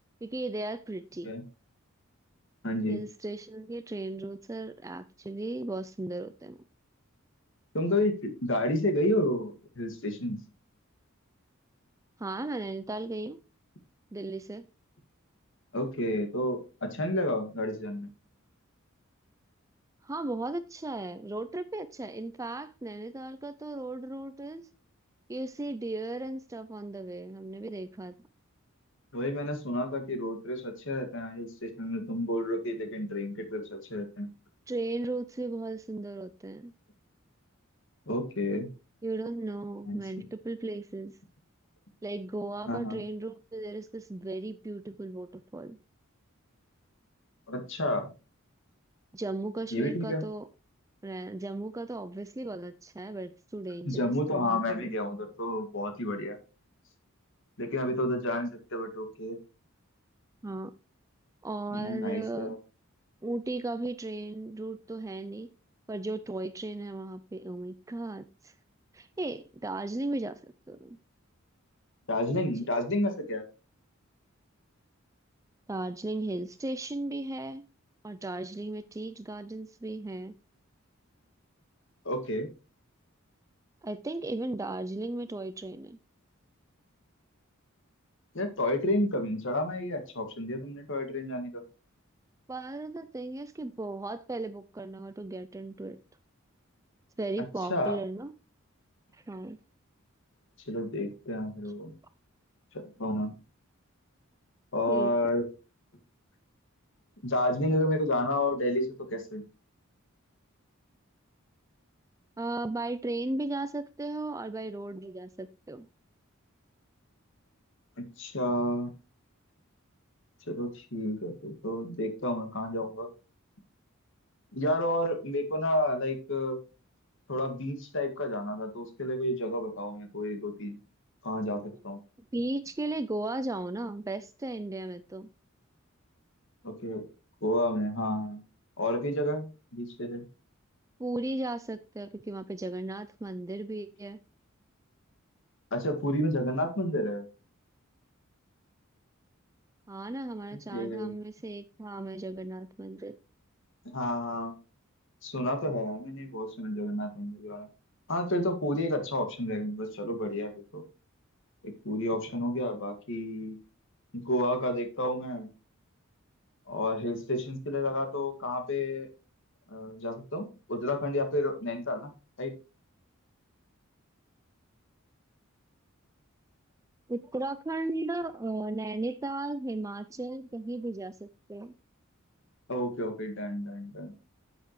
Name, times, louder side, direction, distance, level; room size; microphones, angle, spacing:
voice 1, 0.2-1.3 2.9-6.6 12.2-13.4 14.1-14.7 20.0-24.7 25.3-28.1 34.7-36.7 39.0-41.2 42.0-45.8 49.1-50.5 51.0-55.0 60.4-60.7 61.4-62.6 63.2-65.5 65.9-68.5 68.9-71.0 72.3-72.4 75.7-77.6 78.0-80.3 83.8-86.0 92.5-96.0 97.2-98.3 99.1-99.6 104.9-105.1 112.4-115.9 132.3-135.3 141.0-144.2 149.9-153.2 177.1-181.7, right 2 dB, 15° right, 0.4 m, -36 dB
voice 2, 2.6-3.0 7.7-10.4 15.7-18.1 29.1-34.3 38.1-38.7 39.9-40.0 42.7-43.0 47.5-48.1 49.7-50.2 53.8-56.4 57.6-59.4 61.7-62.6 72.1-73.4 82.1-82.5 88.3-91.6 97.7-98.0 100.7-101.9 102.7-103.3 104.7-105.4 107.2-109.4 118.0-118.9 120.5-123.1 124.5-126.6 127.3-130.8 131.2-132.0 136.6-137.0 137.4-138.4 138.8-140.2 145.7-147.3 150.5-151.1 153.9-154.5 155.2-157.7 158.1-160.8 161.6-163.6 164.1-165.5 166.7-169.1 169.7-172.1 172.4-172.5 182.7-184.1, left 1 dB, 65° left, 2.0 m, -31 dB
10.0 x 8.0 x 3.1 m
head